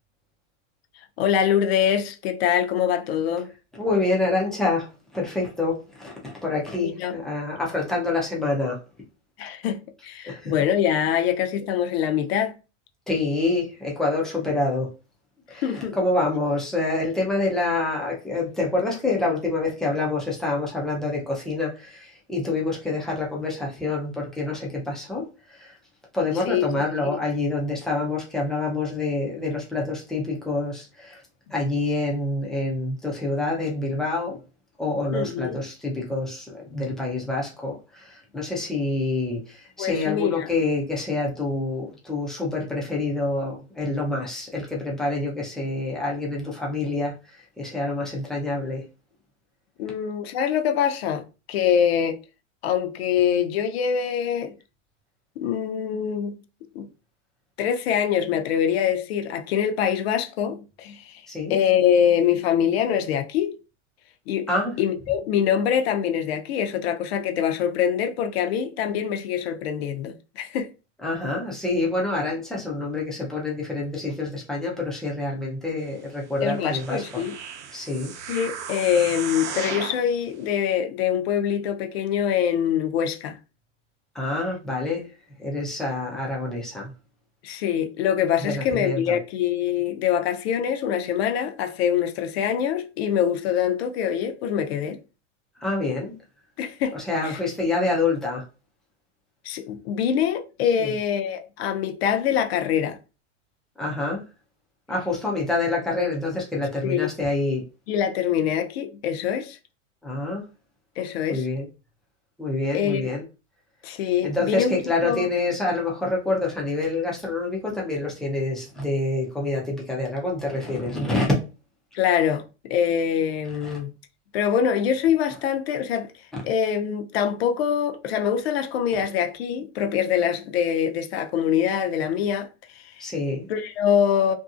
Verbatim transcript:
Hola Lourdes, ¿qué tal? ¿Cómo va todo? Muy bien, Arancha, perfecto. Por aquí, Mira, a- afrontando la semana. bueno, ya, ya casi estamos en la mitad. Sí, Ecuador superado. ¿Cómo vamos? Eh, el tema de la... ¿Te acuerdas que la última vez que hablamos estábamos hablando de cocina y tuvimos que dejar la conversación porque no sé qué pasó? Podemos Sí, sí, retomarlo sí. allí donde estábamos, que hablábamos de, de los platos típicos allí en, en tu ciudad, en Bilbao, o, o los Ujú. platos típicos del País Vasco. No sé si, si hay Pues alguno mira, que, que sea tu, tu súper preferido, el lo más, el que prepare, yo que sé, alguien en tu familia, que sea lo más entrañable. mm, ¿sabes lo que pasa? Que aunque yo lleve mm, trece años, me atrevería a decir, aquí en el País Vasco, ¿Sí? eh, mi familia no es de aquí. Y, Ah, y mi, mi nombre también es de aquí. Es otra cosa que te va a sorprender porque a mí también me sigue sorprendiendo. ajá, sí, bueno, Arancha es un nombre que se pone en diferentes sitios de España, pero sí realmente recuerda Es al País vasco, Vasco. sí. Sí. Sí, em, pero yo soy de, de un pueblito pequeño en Huesca. Ah, vale, eres ah, aragonesa Sí, lo que pasa de es que me vine nacimiento. aquí de vacaciones una semana, hace unos trece años, y me gustó tanto que, oye, pues me quedé. Ah, bien. O sea, fuiste ya de adulta. Sí, vine Sí. eh, a mitad de la carrera. Ajá. Ah, justo a mitad de la carrera, entonces que la Sí, terminaste ahí. y la terminé aquí, eso es, Ah, eso muy es. bien, muy bien, muy Eh, bien. sí, Entonces, vine un que claro, poco. tienes a lo mejor recuerdos a nivel gastronómico, también los tienes de comida típica de Aragón, te refieres, ¿no? Claro, em, pero bueno, yo soy bastante, o sea, em, tampoco, o sea, me gustan las comidas de aquí, propias de las de, de esta comunidad, de la mía, Sí, pero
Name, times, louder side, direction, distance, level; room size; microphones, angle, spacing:
voice 1, 1.2-3.5 6.8-7.2 9.4-12.5 15.6-16.0 26.5-26.7 27.1-27.2 35.1-35.6 39.8-40.5 49.8-52.2 52.6-54.5 55.4-56.4 56.7-56.9 57.6-61.2 61.5-63.6 64.3-64.5 64.8-70.7 76.4-77.3 78.3-83.4 87.4-95.0 96.6-97.0 97.2-97.4 99.4-103.0 106.8-107.1 107.9-109.6 111.0-111.4 112.7-113.0 113.8-114.8 115.0-115.3 121.9-123.9 124.3-126.1 126.4-132.5 132.8-133.1 133.5-134.3, left 8 dB, 55° left, 0.5 m, -24 dB
voice 2, 3.7-8.8 10.2-10.5 13.1-14.9 15.5-25.8 26.1-31.2 31.5-34.4 34.8-48.8 61.3-61.6 64.5-64.7 71.0-77.2 77.7-78.1 84.1-85.1 85.4-86.9 88.4-89.2 95.6-96.1 96.9-98.4 100.8-100.9 103.8-104.2 104.9-107.6 110.0-110.4 111.3-111.7 112.4-113.2 114.2-121.4 123.6-123.8 126.3-126.4 133.0-133.5, left 2 dB, ahead, 0.4 m, -27 dB
sound 1, 76.5-80.1 80.7-80.8, right 7 dB, 65° right, 0.7 m, -35 dB
2.7 x 2.5 x 2.4 m
hypercardioid pair, 135°, 38 cm